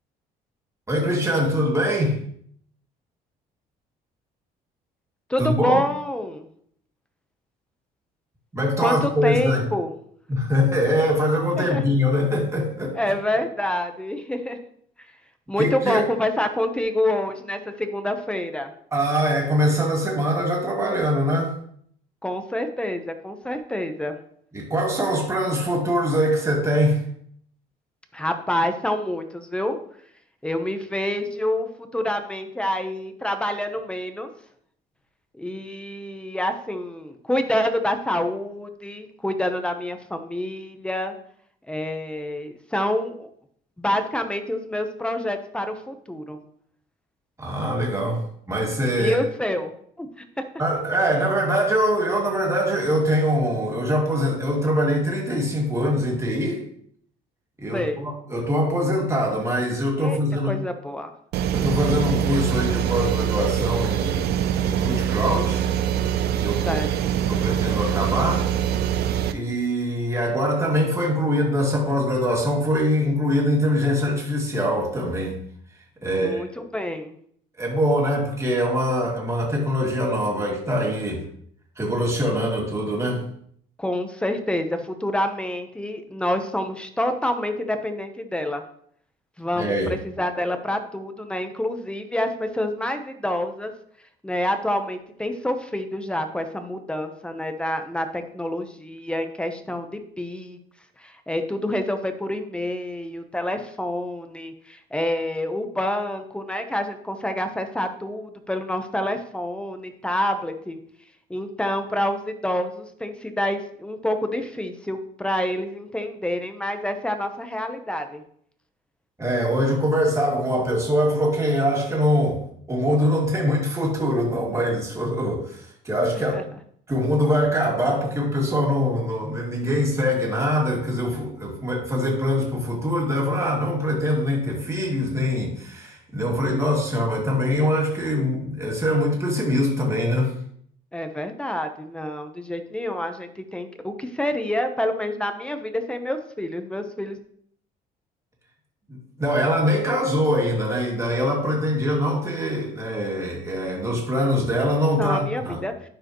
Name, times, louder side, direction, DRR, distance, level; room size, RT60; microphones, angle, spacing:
voice 1, 0.9-2.2 5.4-5.8 8.5-9.7 10.3-12.9 15.6-16.0 18.9-21.5 24.5-27.0 47.4-49.2 50.6-56.6 57.6-60.5 61.5-65.7 66.4-66.8 67.3-68.5 69.3-75.4 76.0-76.4 77.6-81.3 81.8-83.2 89.6-90.0 119.2-122.4 122.7-126.4 126.9-140.3 148.9-155.6, equal, 15° right, -3 dB, 2.4 m, -23 dB
voice 2, 5.3-6.5 8.8-9.9 11.6-11.8 12.9-14.6 15.5-18.7 22.2-24.2 28.1-29.8 30.4-34.3 35.3-41.1 41.7-43.3 43.8-46.4 49.0-50.1 50.4-50.5 57.7-58.0 60.0-60.2 60.5-61.1 66.6-66.9 76.0-77.2 83.8-88.6 89.4-93.7 94.2-100.6 101.0-110.8 111.3-118.2 126.1-126.4 140.9-147.2 155.0-155.7, left 1 dB, 5° left, 7 dB, 0.9 m, -27 dB
sound 1, 61.3-69.3, right 9 dB, 75° right, 0.6 m, -24 dB
12.0 x 4.8 x 3.1 m, 0.64 s
cardioid pair, 110°, 17 cm